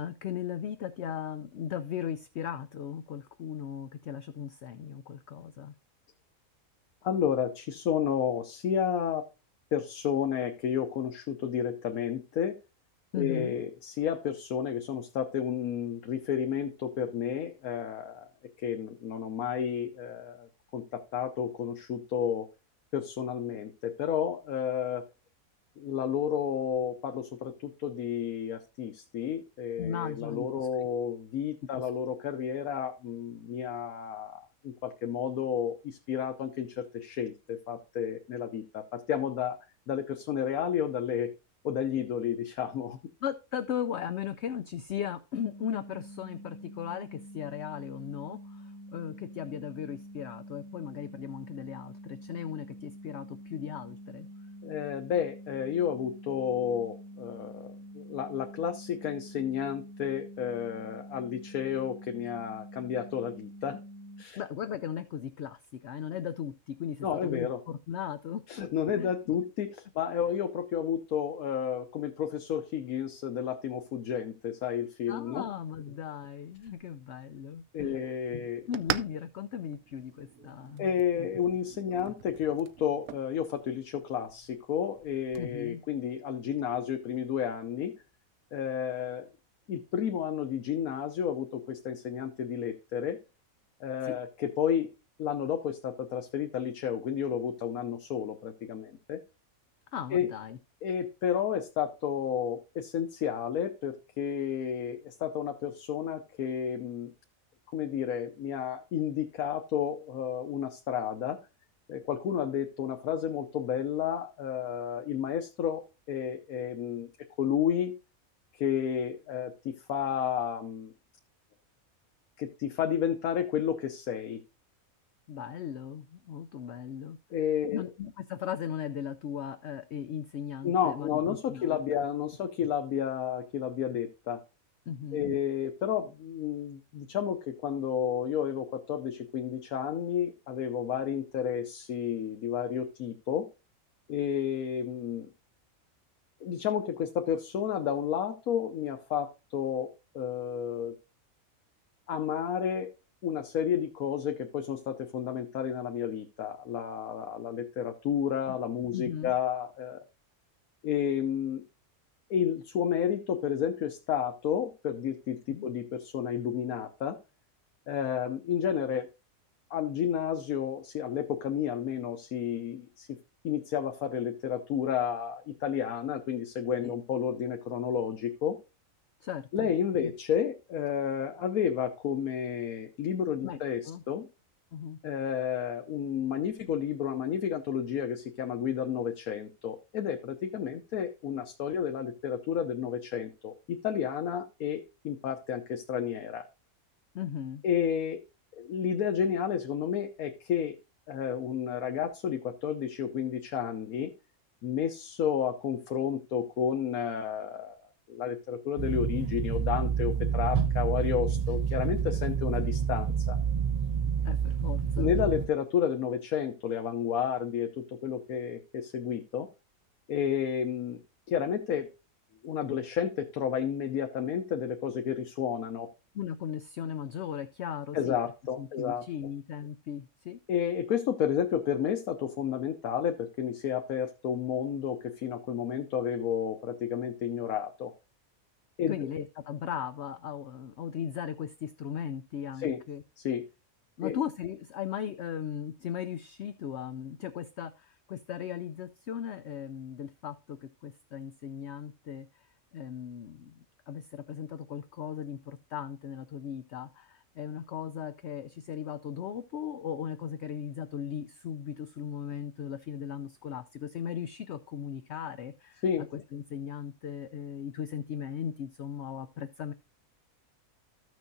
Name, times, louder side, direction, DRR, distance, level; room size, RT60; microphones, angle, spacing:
voice 1, 0.0-5.7 13.1-13.6 29.8-30.7 31.8-31.9 43.2-54.3 64.4-69.1 75.1-78.0 78.3-81.3 81.9-82.1 85.4-85.8 94.0-94.2 99.9-100.6 125.3-127.2 127.7-132.0 134.9-135.2 158.5-158.6 158.9-159.4 165.5-165.7 176.8-176.9 179.2-179.7 180.0-180.1 183.4-183.6 183.9-184.0 184.7-185.0 197.1-197.6 214.2-215.1 226.1-228.2 228.6-230.4 238.9-243.0 244.0-252.5 252.7-265.8 266.1-269.7, left 9 dB, 65° left, 10 dB, 0.7 m, -37 dB
voice 2, 7.0-9.3 9.7-12.6 13.1-18.3 18.6-22.5 22.9-25.0 25.8-39.6 39.9-41.3 41.6-43.0 54.6-57.7 57.9-63.8 64.2-64.4 67.0-67.6 68.5-69.7 69.9-75.5 77.7-78.7 80.8-87.9 88.5-89.3 89.7-93.2 93.8-94.9 95.2-99.2 100.1-100.3 100.8-107.1 107.7-111.4 111.9-117.1 117.4-117.9 118.6-120.9 122.4-124.4 127.3-127.9 130.6-134.4 135.1-143.5 144.1-145.3 146.4-151.0 152.1-152.9 153.2-160.0 160.8-161.6 162.3-167.2 167.9-169.1 169.7-173.2 173.4-178.6 179.5-183.8 184.1-184.3 185.0-196.4 197.6-198.2 198.5-200.8 201.1-204.1 204.6-207.8 208.1-213.4 215.0-219.5 220.1-221.0 221.3-221.9 222.4-225.9 227.9-229.0 230.5-237.9 238.8-239.1 242.6-242.8 243.2-243.4 244.0-244.2 265.8-266.1, left 9 dB, 90° left, 5 dB, 1.2 m, -31 dB
sound 1, 45.3-64.2, equal, 25° left, 0.4 m, -47 dB
sound 2, 76.5-85.5, right 11 dB, 70° right, 0.9 m, -43 dB
sound 3, 208.8-215.5, right 7 dB, 85° right, 0.3 m, -28 dB
14.0 x 6.3 x 2.6 m, 0.28 s
omnidirectional pair, 1.5 m